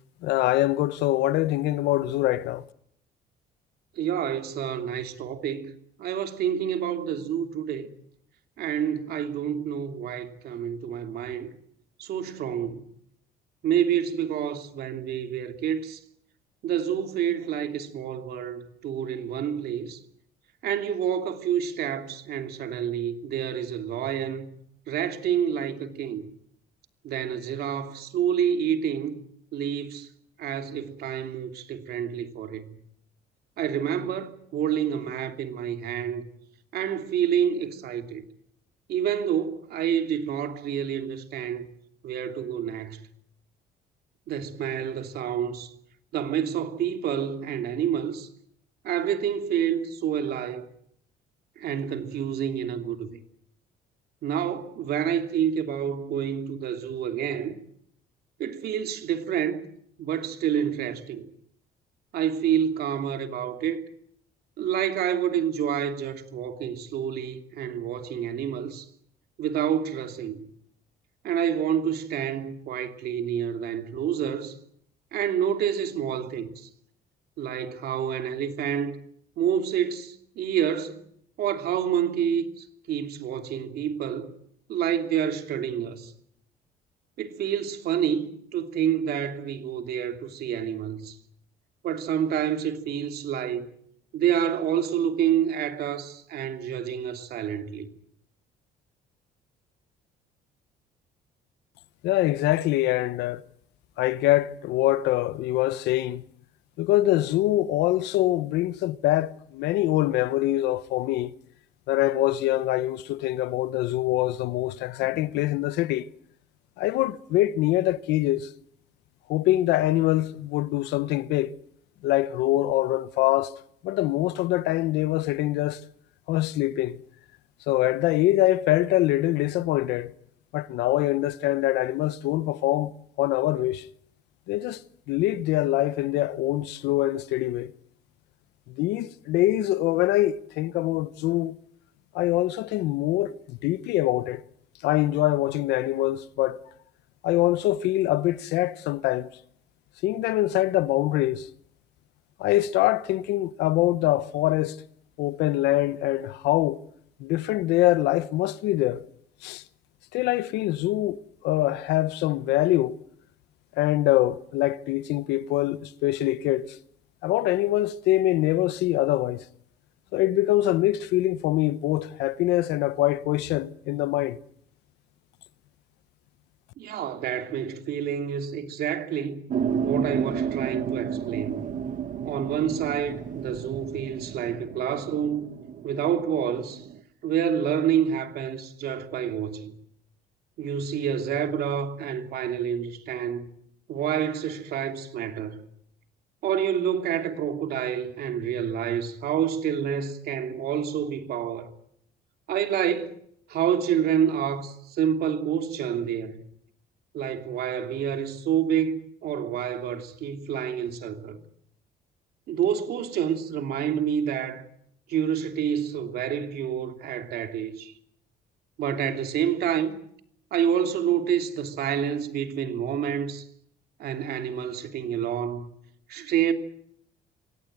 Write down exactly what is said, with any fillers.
Uh, I am good. So, what are you thinking about zoo right now? Yeah, it's a nice topic. I was thinking about the zoo today, and I don't know why it came into my mind so strong. Maybe it's because when we were kids, the zoo felt like a small world tour in one place, and you walk a few steps, and suddenly there is a lion resting like a king, then a giraffe slowly eating leaves as if time moves differently for it. I remember holding a map in my hand and feeling excited, even though I did not really understand where to go next. The smell, the sounds, the mix of people and animals, everything felt so alive and confusing in a good way. Now, when I think about going to the zoo again, it feels different but still interesting. I feel calmer about it. Like I would enjoy just walking slowly and watching animals without rushing. And I want to stand quietly near the enclosures and notice small things like how an elephant moves its ears or how monkey keeps watching people like they are studying us. It feels funny to think that we go there to see animals, but sometimes it feels like they are also looking at us and judging us silently. Yeah, exactly. And uh, I get what uh, you are saying because the zoo also brings back many old memories of for me. When I was young, I used to think about the zoo was the most exciting place in the city. I would wait near the cages, hoping the animals would do something big, like roar or run fast. But the most of the time, they were sitting just or sleeping. So at the age, I felt a little disappointed, but now I understand that animals don't perform on our wish. They just live their life in their own slow and steady way. These days, uh, when I think about zoo, I also think more deeply about it. I enjoy watching the animals, but I also feel a bit sad sometimes. Seeing them inside the boundaries, I start thinking about the forest, open land, and how different their life must be there. Still, I feel zoo uh, have some value and uh, like teaching people, especially kids, about animals they may never see otherwise. So it becomes a mixed feeling for me, both happiness and a quiet question in the mind. Yeah, that mixed feeling is exactly what I was trying to explain. On one side, the zoo feels like a classroom without walls where learning happens just by watching. You see a zebra and finally understand why its stripes matter. Or you look at a crocodile and realize how stillness can also be power. I like how children ask simple questions there, like why a bear is so big or why birds keep flying in circles. Those questions remind me that curiosity is very pure at that age. But at the same time, I also notice the silence between moments, an animal sitting alone, straight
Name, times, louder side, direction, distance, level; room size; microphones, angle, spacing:
voice 1, 0.2-2.6 102.0-103.4 104.0-106.2 106.8-111.3 111.9-116.1 116.8-118.5 119.3-121.5 122.0-123.6 123.8-125.8 126.3-127.0 127.7-130.1 130.5-132.9 133.2-133.8 134.5-134.8 135.1-137.7 138.8-141.6 142.1-144.4 144.8-146.6 147.2-149.3 150.0-151.5 152.4-154.8 155.2-156.8 157.2-159.0 159.4-159.6 160.1-161.2 161.4-162.9 163.8-166.7 167.2-169.4 170.1-174.4, left 15 dB, 85° left, 1.0 m, -24 dB
voice 2, 4.0-5.7 6.0-7.9 8.6-11.5 12.0-12.8 13.6-16.0 16.6-20.0 20.6-24.6 24.9-26.2 27.0-29.2 29.5-30.1 30.4-32.6 33.6-36.3 36.7-38.2 38.9-41.7 42.0-43.0 44.3-45.7 46.1-48.3 48.8-50.7 51.6-53.1 54.2-57.6 58.4-59.6 60.0-61.3 62.1-63.8 64.6-68.8 69.4-70.4 71.2-74.5 75.1-76.7 77.4-79.0 79.4-81.0 81.4-84.3 84.7-86.1 87.2-91.2 91.8-93.7 94.1-97.9 176.8-179.4 179.8-181.6 182.2-185.5 185.8-186.8 187.2-189.7 190.6-193.5 193.9-195.6 196.4-201.7 202.5-203.1 203.5-206.4 207.1-211.4 212.5-214.7 215.1-217.9 218.8-220.0 220.5-223.4 224.0-225.7 226.1-226.5, right 9 dB, 70° right, 3.0 m, -28 dB
sound 1, 179.5-187.0, right 7 dB, 50° right, 1.5 m, -31 dB
26.0 x 18.0 x 9.2 m
cardioid pair, 110°, 17 cm